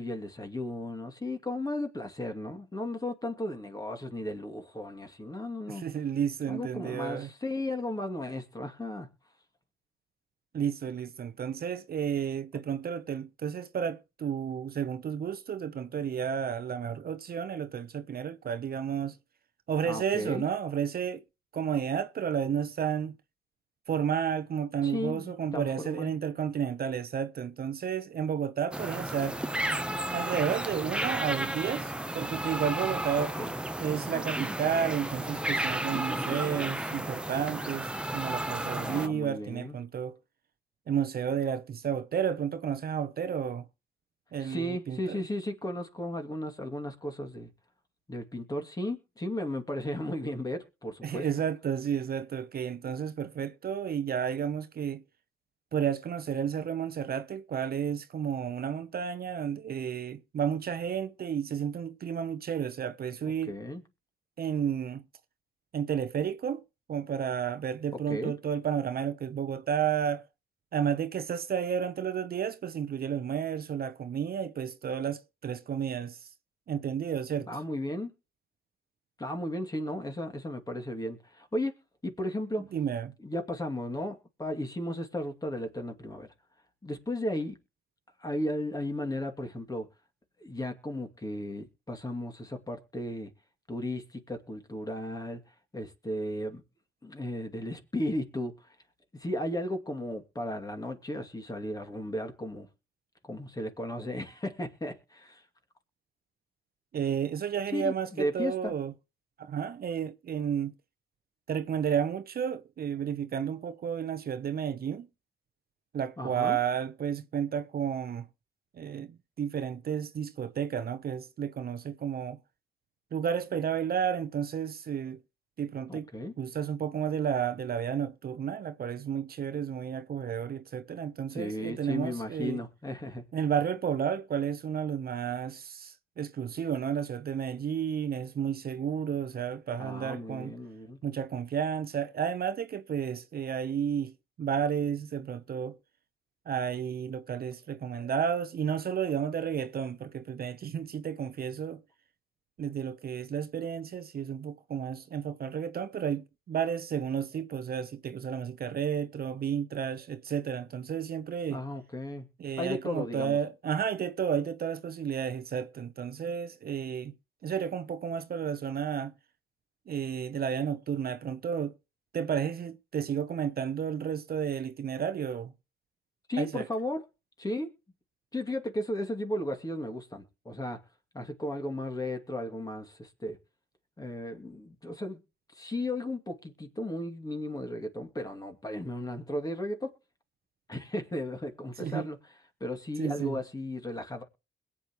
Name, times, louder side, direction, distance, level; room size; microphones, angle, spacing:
voice 1, 0.0-5.9 6.5-9.1 19.8-20.4 24.8-26.1 33.4-33.5 38.8-39.8 44.4-47.5 48.1-51.2 63.5-63.8 68.1-68.3 77.4-78.1 79.2-81.8 82.0-82.6 83.2-86.3 86.8-87.6 88.2-89.9 90.4-93.3 93.7-95.4 95.7-96.6 97.0-98.5 99.1-102.7 103.2-105.4 107.7-108.7 116.2-116.6 125.9-126.3 131.3-133.2 139.8-141.0 161.5-162.3 162.6-163.4 176.3-177.0 177.4-177.7 178.3-180.8 181.1-183.4 184.0-185.2 185.5-189.9 190.7-192.2 192.6-194.2, left 1 dB, 20° left, 2.5 m, -35 dB
voice 2, 5.7-7.3 10.5-19.2 19.7-21.2 21.5-23.1 23.9-29.4 30.1-33.3 33.8-40.2 40.9-43.7 44.3-45.2 51.0-55.0 55.7-63.5 64.4-65.0 65.7-66.6 66.9-70.3 70.7-76.3 76.7-77.5 82.7-83.1 106.9-108.9 109.4-110.7 111.5-115.1 115.9-118.3 118.7-122.4 123.1-125.2 125.6-126.1 126.4-132.6 133.3-140.6 141.0-144.1 144.4-145.8 146.5-151.8 152.6-161.6 162.4-167.1 167.4-169.1 169.9-171.7 172.1-175.5 176.4-176.7 191.8-192.1 193.0-193.4, right 8 dB, 50° right, 0.9 m, -32 dB
sound 1, 28.7-39.1, right 1 dB, 5° right, 0.9 m, -33 dB
21.5 x 8.6 x 3.1 m
cardioid pair, 90°, 20 cm